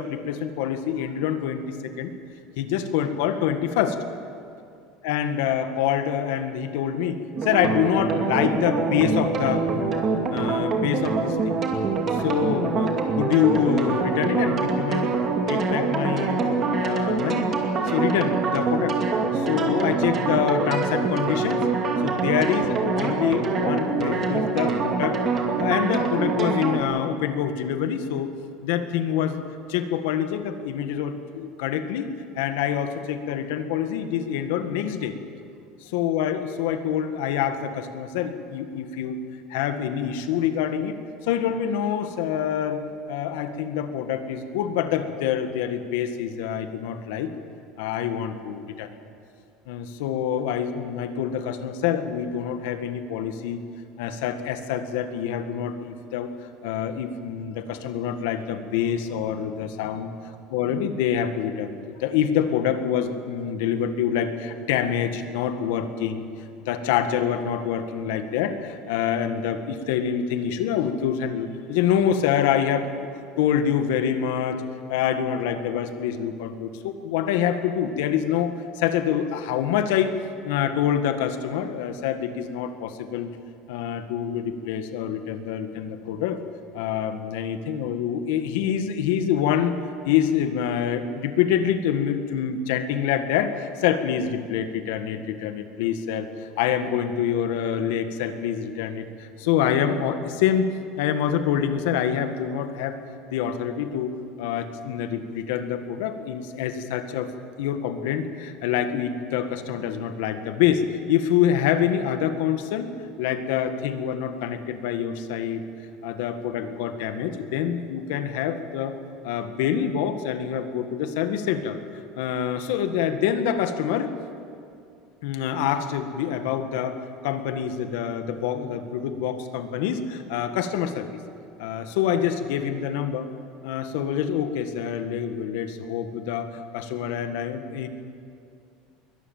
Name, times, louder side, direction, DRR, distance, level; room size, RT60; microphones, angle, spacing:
voice 1, 0.0-2.1 2.6-4.0 5.0-10.0 10.3-11.6 12.1-15.1 15.4-17.5 17.8-19.0 19.3-21.7 22.0-25.2 25.6-28.3 28.6-29.4 29.7-32.1 32.4-35.1 35.9-39.2 39.5-41.0 41.3-47.3 47.8-48.9 49.7-53.6 54.0-56.3 56.6-60.1 60.5-66.3 66.7-73.1 73.4-74.6 74.9-80.1 80.4-83.3 83.7-86.4 86.7-89.7 90.0-103.0 103.3-107.3 107.6-110.8 111.1-112.9 113.2-115.6 116.0-119.0 119.2-121.8 122.2-124.1 125.2-131.2 131.6-133.3 133.6-137.9, left 9 dB, 75° left, 8 dB, 1.7 m, -26 dB
sound 1, 7.4-26.8, right 4 dB, 25° right, 2.3 m, -25 dB
22.0 x 19.5 x 7.4 m, 2.5 s
cardioid pair, 170°, 0 cm